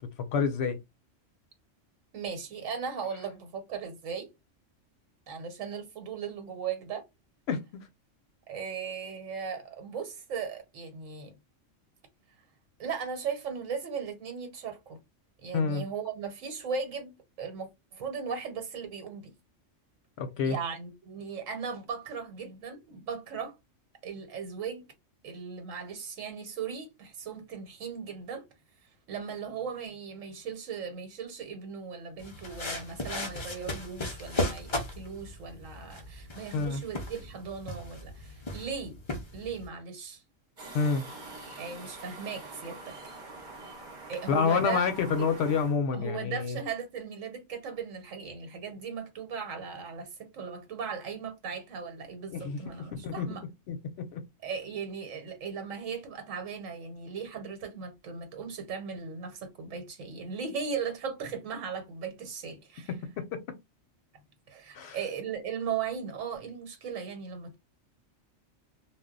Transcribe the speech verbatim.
بتفكري ازاي؟ ماشي، انا هقول لك بفكر ازاي علشان الفضول اللي جواك ده. إيه بص، يعني لا، انا شايفه انه لازم الاتنين يتشاركوا. يعني مم. هو ما فيش واجب المفروض ان واحد بس اللي بيقوم بيه. اوكي. يعني انا بكره جدا بكره الازواج اللي معلش يعني سوري بحسهم تنحين جدا. لما اللي هو ما ي- ما يشيلش ما يشيلش ابنه ولا بنته، ولا مثلا ما يغيرلوش ولا ما ياكلوش ولا ما ياخدوش مم. يوديه الحضانه ولا ليه؟ ليه معلش؟ مم. يعني مش فاهماك سيادتك. إيه لا، هو هو انا ده؟ معاكي في النقطة دي عموما هو ده في يعني. شهادة الميلاد اتكتب ان الحاجة يعني الحاجات دي مكتوبة على على الست، ولا مكتوبة على القايمة بتاعتها، ولا ايه بالظبط؟ ما انا مش فاهمة. إيه يعني ل- لما هي تبقى تعبانة، يعني ليه حضرتك ما ت- ما تقومش تعمل نفسك كوباية شاي؟ يعني ليه هي اللي تحط ختمها على كوباية الشاي؟ إيه ال- المواعين، اه ايه المشكلة يعني لما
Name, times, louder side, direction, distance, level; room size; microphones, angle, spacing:
voice 1, 0.2-0.8 7.5-7.6 15.5-15.8 20.2-20.6 36.5-36.8 40.7-41.1 44.3-46.6 52.3-52.6 52.9-53.4 53.7-54.2 62.9-63.4 64.7-65.0, left 5 dB, 65° left, 0.8 m, -28 dB
voice 2, 2.1-4.3 5.3-7.0 8.5-11.3 12.8-15.0 15.4-19.3 20.4-23.5 24.0-24.9 25.2-28.4 29.1-39.0 39.3-40.2 41.6-43.1 44.1-44.8 45.2-45.3 45.9-53.5 54.4-62.9 64.5-67.5, right 6 dB, 80° right, 1.2 m, -37 dB
sound 1, 32.2-39.7, left 1 dB, 40° left, 0.4 m, -36 dB
sound 2, 40.6-45.8, right 2 dB, 45° right, 0.8 m, -45 dB
2.2 x 2.1 x 3.6 m
omnidirectional pair, 1.3 m